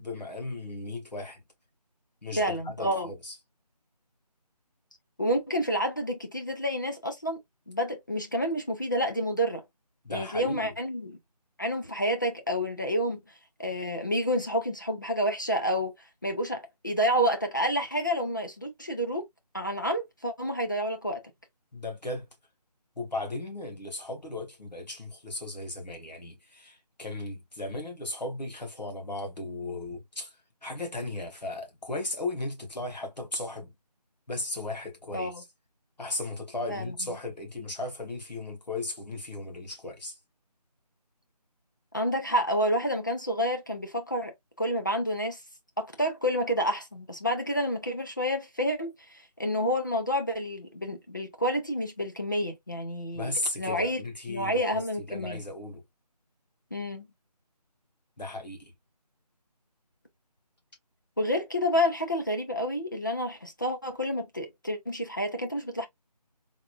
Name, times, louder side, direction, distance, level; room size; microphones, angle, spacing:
voice 1, 0.0-1.4 2.2-3.3 10.0-10.7 21.7-22.3 23.0-33.7 34.3-35.4 36.0-40.2 53.1-55.8 58.2-58.7, left 2 dB, 85° left, 2.0 m, -36 dB
voice 2, 2.4-3.1 5.2-7.4 7.7-9.6 10.1-11.2 11.6-19.2 19.5-21.2 35.1-35.4 36.7-37.1 41.9-45.4 45.8-53.3 53.6-54.0 54.3-55.4 56.7-57.1 61.2-65.9, equal, 30° left, 0.5 m, -29 dB
3.6 x 3.4 x 2.4 m
figure-of-eight pair, 170°, 21 cm